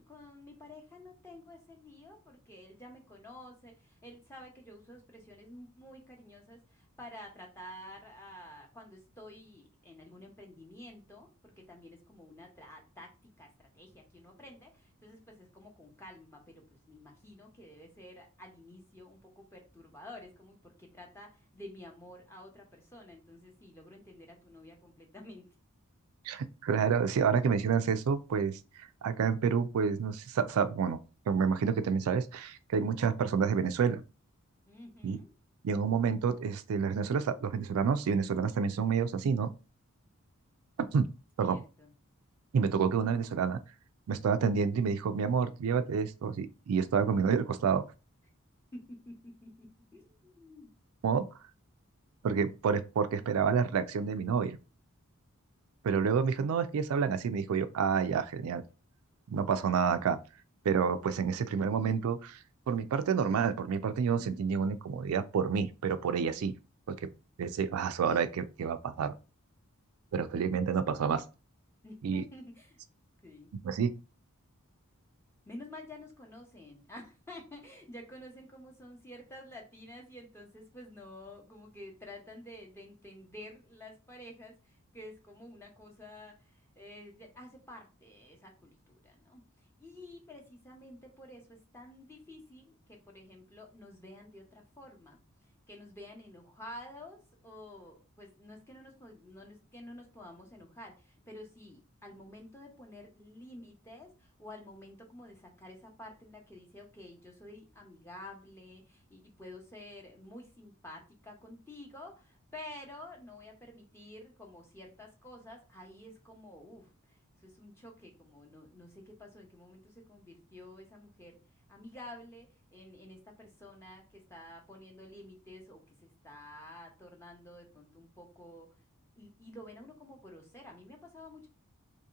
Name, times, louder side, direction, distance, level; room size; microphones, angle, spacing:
voice 1, 0.0-25.4 34.7-35.3 41.4-41.9 48.7-50.7 60.9-61.1 66.3-66.4 71.8-72.8 73.2-73.5 75.5-95.2 95.7-121.4 121.7-128.7 129.2-131.5, left 1 dB, 10° left, 0.9 m, -50 dB
voice 2, 26.2-31.0 31.3-34.0 35.0-35.2 35.6-39.5 40.9-41.1 41.4-41.6 42.5-43.6 44.1-47.8 51.0-51.2 52.2-54.6 55.8-58.6 59.3-60.2 60.6-62.4 62.7-66.5 66.9-67.1 67.4-69.1 70.1-71.2 72.0-72.2 73.6-73.9, right 6 dB, 70° right, 0.3 m, -29 dB
3.0 x 2.8 x 3.5 m
head